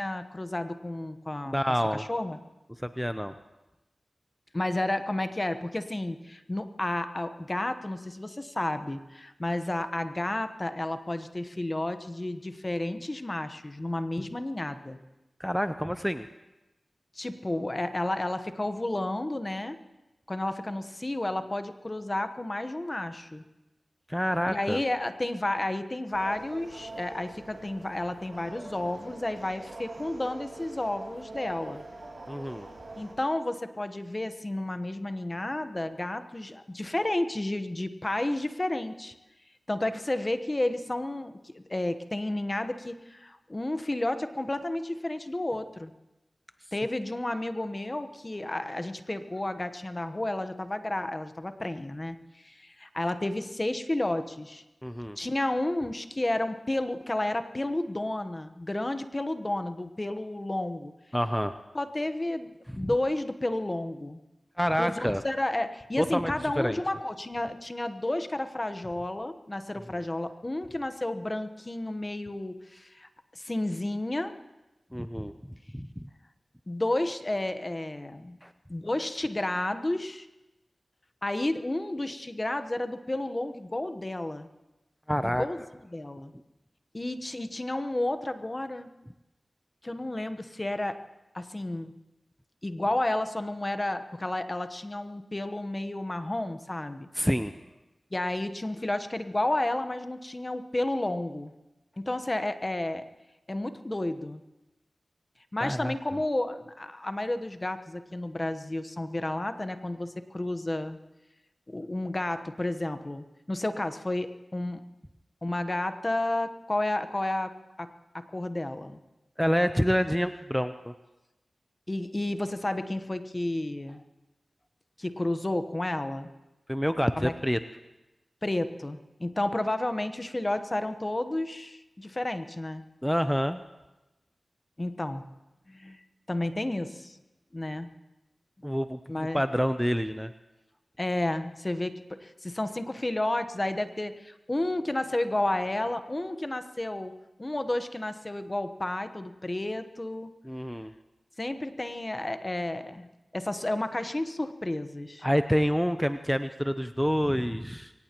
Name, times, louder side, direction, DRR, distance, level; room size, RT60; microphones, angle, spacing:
voice 1, 0.0-1.6 1.9-2.4 4.5-15.0 17.1-19.8 20.3-23.4 24.5-31.8 33.0-39.1 39.7-45.9 46.7-54.6 55.2-60.9 61.7-64.2 64.8-74.4 76.7-78.4 78.7-80.3 81.2-84.5 85.2-85.6 85.9-86.3 86.9-88.9 89.8-91.0 91.3-91.9 92.6-97.1 98.1-101.5 102.0-103.0 103.5-104.4 105.5-111.0 111.7-114.8 115.4-119.0 121.9-124.0 125.0-126.3 127.2-127.3 128.4-132.8 134.8-135.2 135.7-137.2 137.5-137.9 139.1-139.4 141.0-147.1 147.4-150.3 151.4-155.3, left 1 dB, 35° left, 9 dB, 1.0 m, -31 dB
voice 2, 1.5-2.0 2.8-3.3 15.4-16.3 24.1-24.8 32.3-32.7 54.8-55.2 61.1-61.6 62.7-62.9 64.6-65.2 66.0-66.8 74.9-75.3 75.7-75.9 78.4-78.5 85.1-85.5 97.1-97.5 105.6-105.9 119.4-120.9 126.7-127.6 133.0-133.6 138.6-140.3 150.4-150.9 155.2-157.9, equal, ahead, 10 dB, 0.6 m, -27 dB
sound 1, 26.1-33.1, right 2 dB, 65° right, 2.9 m, -44 dB
23.5 x 18.0 x 3.0 m, 1.0 s
cardioid pair, 45°, 0 cm